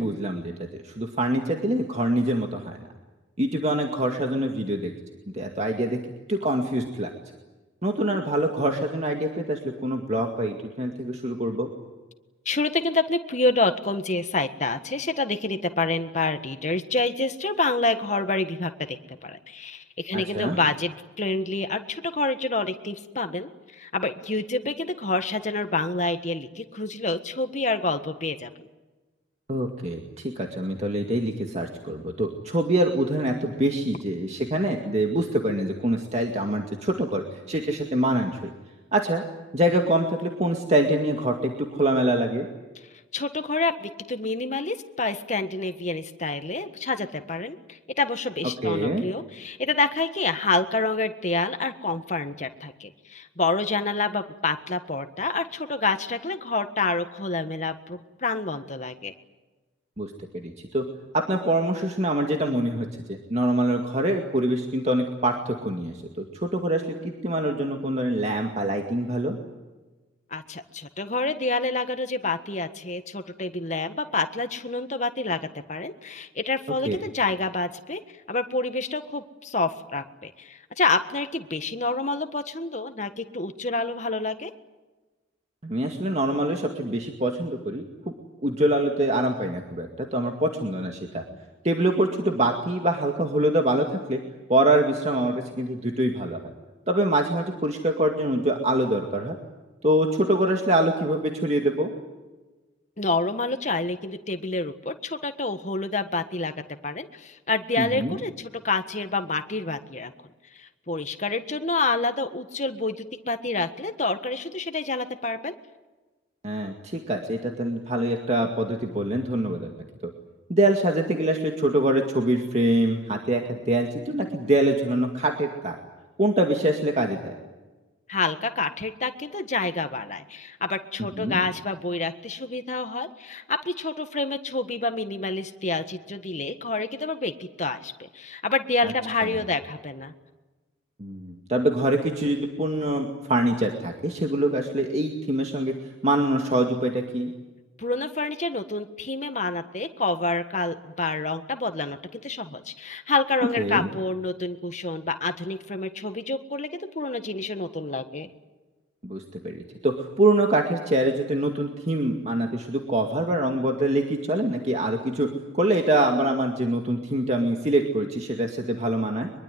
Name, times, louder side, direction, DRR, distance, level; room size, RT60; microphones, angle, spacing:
voice 1, 0.0-2.8 3.4-4.9 5.3-6.0 6.3-7.1 7.8-11.7 20.1-20.6 29.5-38.5 38.9-39.2 39.5-42.5 48.6-49.0 60.0-60.8 61.1-69.4 76.8-77.0 85.6-88.1 88.4-91.2 91.6-94.2 94.5-96.4 96.9-99.4 99.8-101.9 107.8-108.2 116.4-119.7 120.0-120.1 120.5-125.8 126.2-127.4 131.2-131.4 138.8-138.9 139.2-139.4 141.0-147.3 153.6-153.9 159.0-165.3 165.5-169.3, right 1 dB, 35° right, 3 dB, 2.2 m, -25 dB
voice 2, 12.4-28.5 43.1-59.1 70.3-78.0 78.3-84.5 103.0-106.5 106.8-110.1 110.6-115.5 128.1-140.1 147.8-158.3, left 3 dB, 40° left, 9 dB, 1.6 m, -28 dB
23.5 x 23.0 x 9.3 m, 1.2 s
head